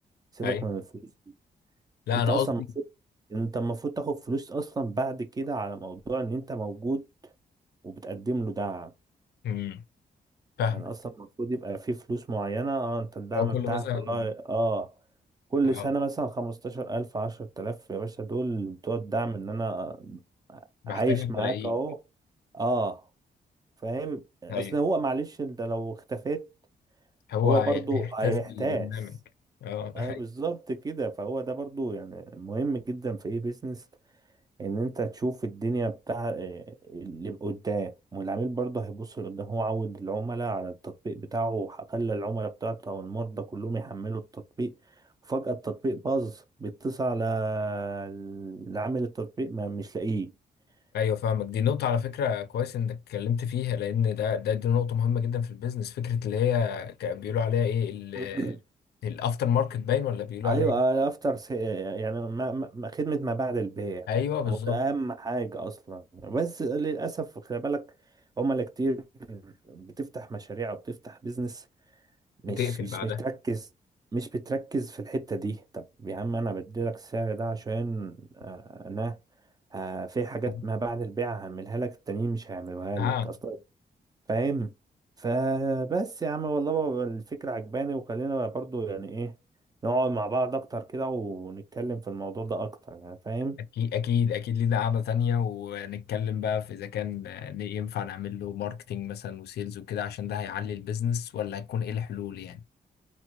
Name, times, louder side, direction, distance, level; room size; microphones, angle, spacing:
voice 1, 0.4-0.8 2.1-2.6 3.3-7.0 7.8-8.9 10.7-14.9 15.5-20.2 20.5-20.6 20.9-22.0 22.5-23.0 23.8-26.5 27.4-28.9 29.9-33.8 34.6-44.8 45.3-50.3 58.2-58.6 60.4-64.1 64.5-67.9 68.4-71.6 72.4-72.7 73.0-73.6 74.1-79.2 79.7-83.6 84.3-84.7 85.2-89.3 89.8-93.6, right 3 dB, 25° right, 0.4 m, -31 dB
voice 2, 2.1-2.5 9.4-9.8 10.6-10.9 13.3-14.3 15.6-15.9 20.8-21.8 24.5-24.7 27.3-29.2 29.6-30.2 50.9-58.5 59.0-60.7 64.1-64.8 72.5-73.2 83.0-83.3 93.8-102.6, left 8 dB, 90° left, 0.4 m, -29 dB
3.6 x 2.1 x 2.9 m
wide cardioid pair, 130°, 16 cm